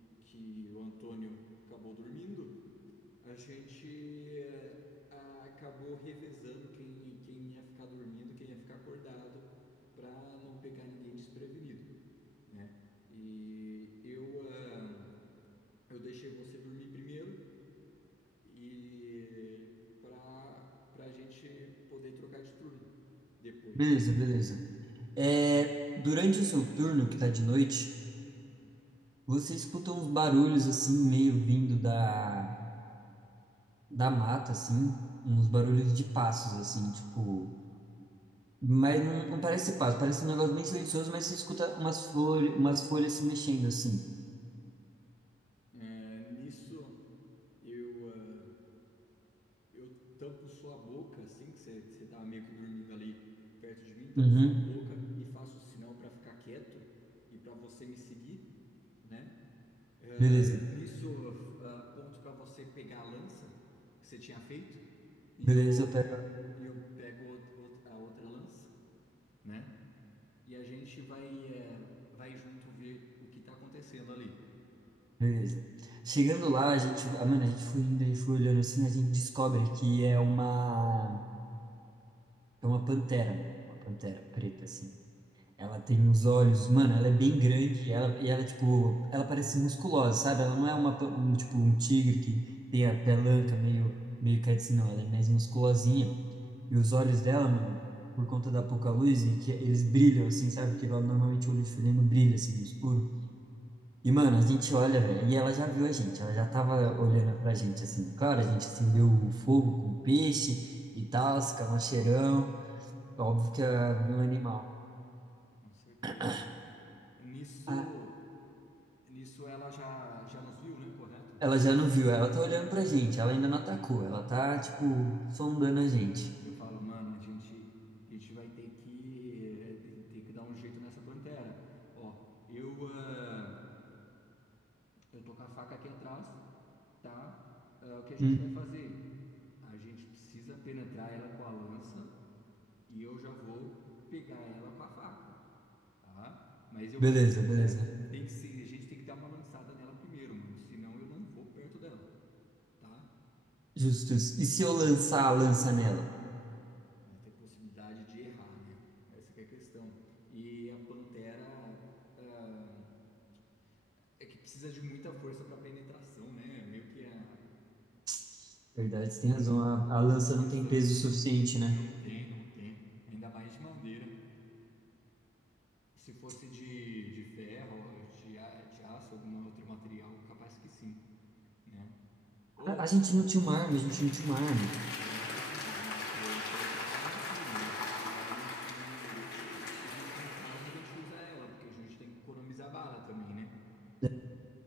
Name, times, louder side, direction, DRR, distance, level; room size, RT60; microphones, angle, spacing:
voice 1, 0.2-1.4 1.7-2.6 3.2-4.8 5.1-9.5 10.0-11.9 12.5-12.8 13.1-15.1 15.9-17.4 18.4-19.7 20.0-22.9 23.4-23.9 28.5-28.7 45.7-47.0 47.6-48.5 49.7-53.2 53.6-56.9 57.3-58.5 59.0-59.4 60.0-63.6 64.0-64.8 65.4-66.2 66.6-68.7 69.4-69.7 70.5-74.4 115.6-116.5 117.2-118.2 119.0-121.4 124.8-125.0 126.1-127.7 128.1-132.2 132.5-133.6 135.0-136.3 137.0-137.4 137.8-139.0 139.6-142.1 142.9-143.8 144.1-145.4 146.0-146.4 146.7-147.2 147.5-147.8 148.1-152.1 152.8-153.1 157.0-158.8 159.1-160.0 160.3-161.8 162.2-162.9 164.2-167.5 169.3-169.6 170.0-170.8 171.6-172.8 173.1-174.2 175.9-181.0 181.7-182.0 182.6-182.9 185.0-193.6, left 1 dB, 35° left, 4 dB, 0.9 m, -48 dB
voice 2, 23.8-24.6 25.2-27.9 29.3-32.5 33.9-37.5 38.6-44.1 54.2-54.6 60.2-60.6 65.5-66.0 75.2-81.2 82.6-83.5 83.8-84.9 85.6-92.4 92.7-93.9 94.2-96.1 96.7-97.8 98.2-103.1 104.0-112.5 113.2-114.7 116.0-116.5 117.7-117.9 121.4-126.3 138.2-138.4 147.0-147.9 153.8-156.1 168.1-171.8 182.7-184.7 194.0-194.1, right 2 dB, 20° right, 7 dB, 0.3 m, -28 dB
Applause / Crowd, 183.4-191.2, left 2 dB, 55° left, 1.9 m, -40 dB
19.0 x 12.0 x 3.7 m, 2.8 s
head